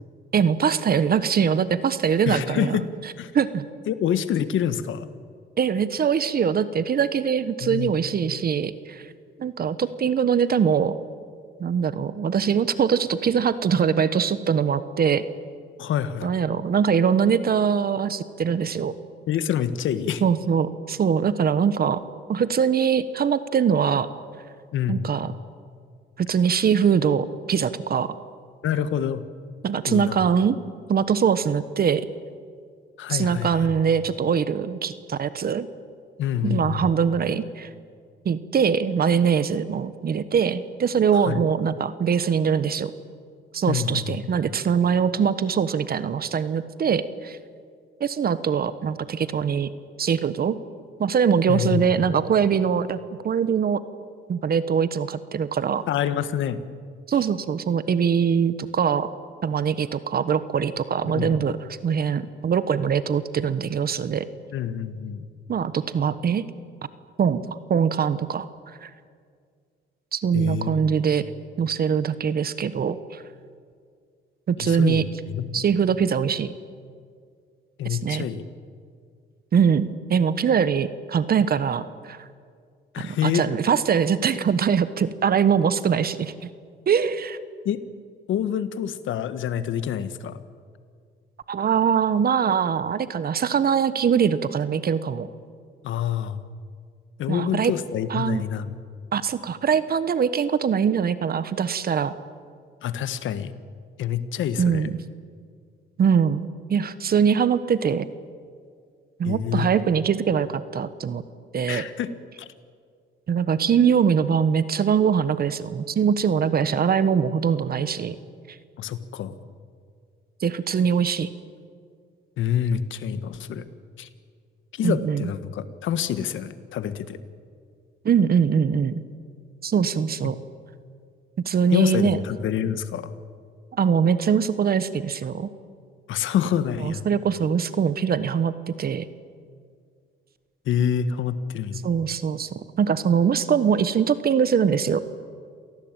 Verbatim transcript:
え、もうパスタより楽ちんよ。だってパスタ茹でなあかんやん。え、美味しくできるんですか？え、めっちゃ美味しいよ。だってピザ系で普通に美味しいし、なんかトッピングのネタも、なんだろう。私もともとちょっとピザハットとかでバイトしとったのもあって、はいはなんやろう。なんかいろんなネタ知ってるんですよ。い。え、それめっちゃいそうい。そう。そう。だからなんか、普通にハマってんのは、うなんん。か、普通にシーフードピザとか、なるほど。なんかツナいいかも。缶、トマトソース塗って、はいツナはいはい。缶でちょっとオイル切ったやつ、うんうんうまあ半ん。分ぐらい切って、マヨネーズも入れて、で、それをはい。もうなんかベースに塗るんですよ。ソーうんうんうスとして。なんん。でツナマヨトマトソースみたいなのを下に塗って、で、その後はなんか適当にシーフード。まあそれも業スーで、なんか小エビの、小エビのなんか冷凍をいつも買ってるから、あ、ありますね。そうそうそう、そのエビとか、玉ねぎとか、ブロッコリーとか、まあ、全部、うん。その辺、ブロッコリーも冷凍売ってるんで、業数で。うんうんうん。まあ、あとトマ、えあ、本か、本缶とか、そんな感じええ、で乗せるだけですけど、普通それめっちゃいにい。シーフードピザ美味しいえ、めっですね。ちゃいい。うん。え、もうピザより簡単やから、あの、あ、じゃあ、パえスタより絶対簡単やって、洗い物も少ないし。え、オーブントースターじゃないとできないんですか？ああ、まあ、あれかな、魚焼きグリルとかでもいけるかも。ああー。え、オーまあ、ブンフライトースターいらパン、ないな。あ、そうか、フライパンでもいけんことないんじゃないかな、蓋したら。あ、確かに。え、めっちゃいい、それ。うん。うん。いや、普通にハマってて、もっと早くええ。に気づけばよかったと思って、いやだから金曜日の晩めっちゃ晩ご飯楽ですよ。もう気持ちも楽やし、洗い物もほとんどないし、あ、そっか。で、普通に美味しい。うん、めっちゃいいな、それ。ピうんザってなんかうん。楽しいですよね、食べてて。うんうんうんうん。そうそうそう。普通よんさいでもにね、食べれるんですか？あ、もうめっちゃ息子大好きですよ。あ、そうなんや。もうそれこそ息子もピザにハマってて、ええ、ハマってるんや。そうそうそう。なんかその息子も一緒にトッピングするんですよ。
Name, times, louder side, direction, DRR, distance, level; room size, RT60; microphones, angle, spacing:
voice 1, 0.3-2.8 3.3-3.6 5.6-9.1 9.4-11.0 11.6-15.2 16.2-18.9 20.2-22.0 22.3-24.1 24.9-25.3 26.2-28.1 29.6-30.6 30.9-32.1 33.1-35.7 36.4-37.7 38.2-42.9 43.5-47.4 48.0-49.7 50.0-50.6 51.0-53.0 53.2-53.8 54.3-55.8 57.1-59.1 59.4-61.6 61.8-64.3 65.5-66.4 67.2-67.4 67.7-68.9 70.1-71.2 71.6-73.2 74.5-75.0 75.5-76.5 77.9-78.2 79.5-82.2 83.0-86.5 86.9-87.4 91.5-95.3 97.3-97.7 98.1-98.4 99.1-102.1 104.6-105.0 106.0-108.1 109.2-111.2 111.5-111.9 113.3-118.2 120.4-121.3 124.8-125.3 128.0-129.0 129.6-130.4 131.4-132.2 133.7-135.5 136.8-139.1 141.8-145.0, right 7 dB, 50° right, 14 dB, 1.2 m, -22 dB
voice 2, 2.2-2.9 3.2-3.3 3.9-5.1 7.6-7.9 15.8-16.3 19.3-20.2 24.7-25.1 28.6-29.2 29.9-30.2 33.0-33.7 36.2-36.9 41.2-41.4 43.7-44.1 51.5-51.8 55.9-56.6 61.0-61.4 64.5-65.2 70.3-70.8 74.6-75.6 77.8-78.5 82.9-83.5 87.6-87.8 88.3-90.4 95.8-96.4 97.2-98.7 102.8-103.5 104.0-104.9 109.2-109.7 111.7-112.1 112.4-112.5 118.8-119.3 122.4-123.6 124.0-124.1 124.7-127.2 131.7-133.1 136.1-137.1 140.6-141.8, left 9 dB, 75° left, 13 dB, 1.4 m, -27 dB
27.0 x 18.5 x 9.1 m, 2.1 s
cardioid pair, 90°, 20 cm